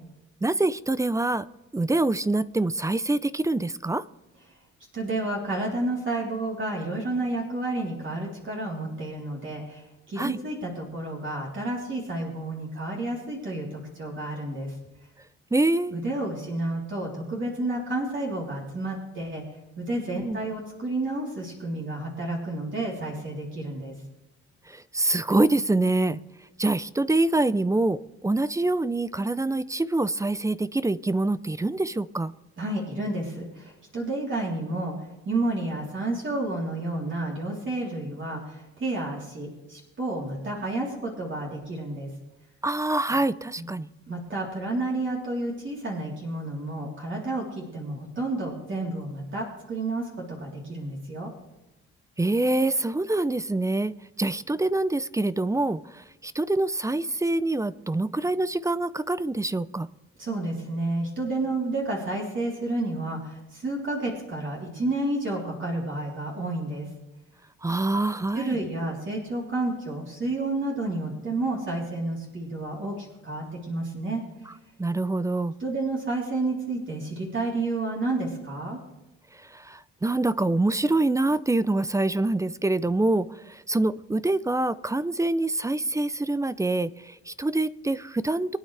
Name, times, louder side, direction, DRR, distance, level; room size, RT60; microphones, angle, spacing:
voice 1, 0.4-1.5 1.7-4.1 10.2-10.4 15.5-16.0 20.2-20.4 24.7-26.2 26.6-32.3 42.6-43.9 52.2-59.9 67.6-68.6 74.8-75.5 79.5-88.6, right 2 dB, 10° right, 17 dB, 0.4 m, -25 dB
voice 2, 4.9-14.7 15.9-19.4 19.8-23.9 32.6-34.9 35.3-42.1 43.6-43.7 44.1-51.3 60.2-66.9 68.3-74.2 75.6-78.8, right 2 dB, 40° right, -3 dB, 3.5 m, -30 dB
24.0 x 9.3 x 3.3 m, 0.98 s
cardioid pair, 90°, 30 cm